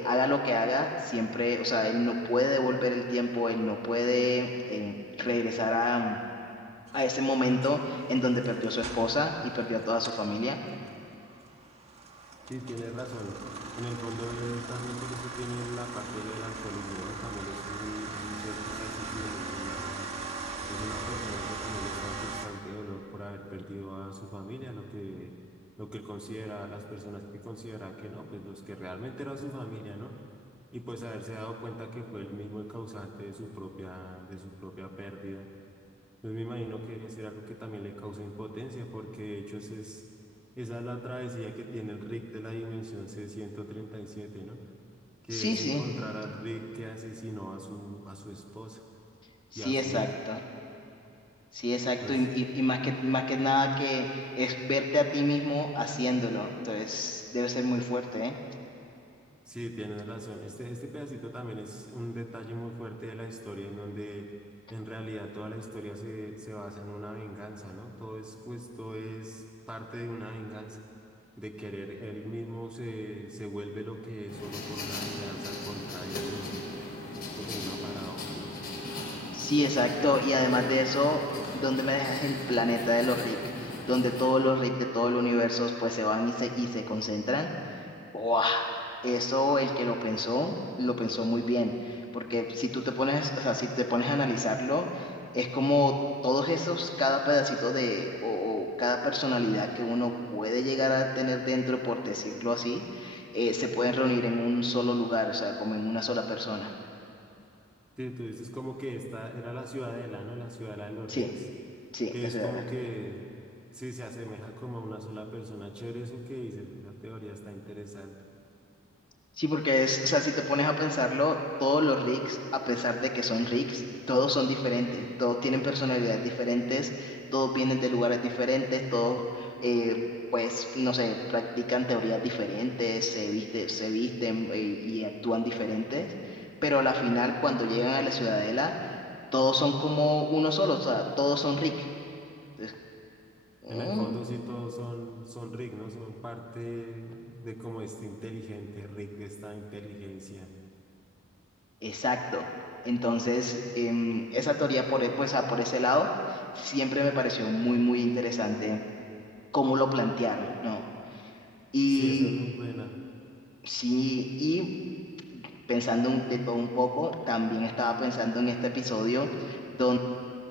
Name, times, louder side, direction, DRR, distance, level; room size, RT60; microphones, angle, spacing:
voice 1, 0.0-6.2 6.9-10.6 45.3-45.8 49.5-50.4 51.5-58.4 79.3-81.2 81.5-87.5 88.1-88.7 89.0-95.1 95.3-96.0 96.2-106.7 111.1-111.3 111.9-112.6 119.4-130.0 130.3-139.0 139.3-141.9 142.6-142.7 143.6-144.2 151.8-152.5 152.8-158.8 159.5-160.8 161.7-162.3 163.6-164.7 165.3-170.0, left 1 dB, 25° left, 3 dB, 1.8 m, -28 dB
sound 1, 6.9-10.3 10.7-22.5, right 3 dB, 30° right, 1.4 m, -40 dB
voice 2, 12.5-13.4 13.8-20.1 20.7-25.3 25.8-30.1 30.7-35.5 36.2-40.0 40.6-44.6 45.3-48.8 49.6-50.1 52.0-52.2 59.5-64.2 64.7-70.8 71.4-76.7 77.3-78.6 83.6-83.7 108.0-111.4 112.1-113.2 113.7-118.1 143.7-150.5 162.0-162.9, equal, 5° right, -1 dB, 1.9 m, -40 dB
sound 2, 74.3-84.2, left 1 dB, 50° left, 5.3 m, -38 dB
30.0 x 17.0 x 6.8 m, 2.7 s
head